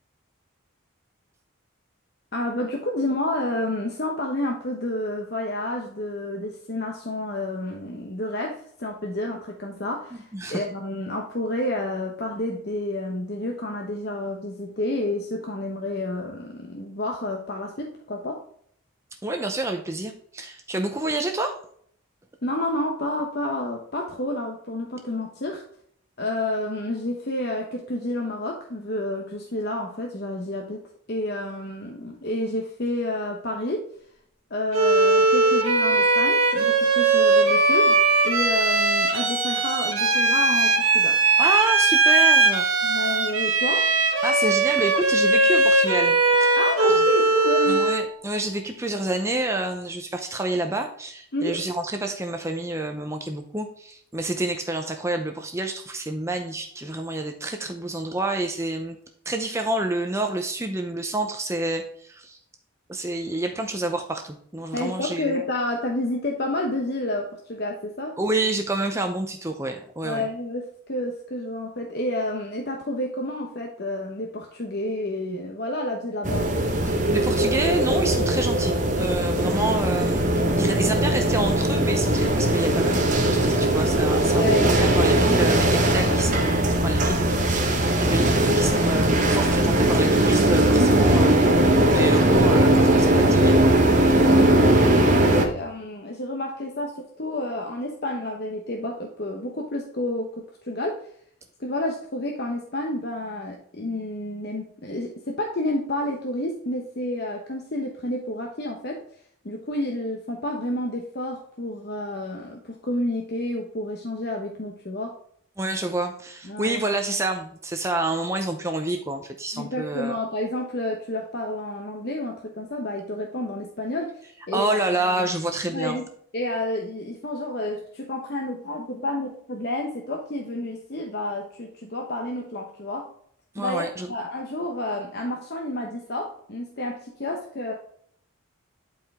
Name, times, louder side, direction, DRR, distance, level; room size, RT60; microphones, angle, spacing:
voice 1, 2.3-18.4 22.4-25.6 26.2-30.8 31.1-33.9 34.5-41.2 42.8-43.9 46.6-47.9 51.3-51.6 64.7-68.2 70.0-76.5 79.4-79.7 84.4-85.7 94.2-101.1 101.6-109.0 109.4-115.2 116.4-116.8 119.5-124.8 125.1-125.3 125.7-126.1 126.3-133.1 133.6-137.7, left 1 dB, 50° left, 1 dB, 0.9 m, -30 dB
voice 2, 19.2-21.5 41.4-42.7 44.2-46.6 47.7-59.0 59.3-62.4 62.9-65.3 68.2-70.3 76.9-80.3 80.5-93.7 115.6-120.2 124.5-126.0 133.5-134.1, right 2 dB, 15° right, 5 dB, 0.6 m, -28 dB
Bowed string instrument, 34.7-48.1, right 3 dB, 90° right, 1.8 m, -19 dB
sound 1, 76.2-95.4, right 1 dB, 35° right, 1.3 m, -19 dB
11.0 x 4.8 x 3.6 m, 0.62 s
head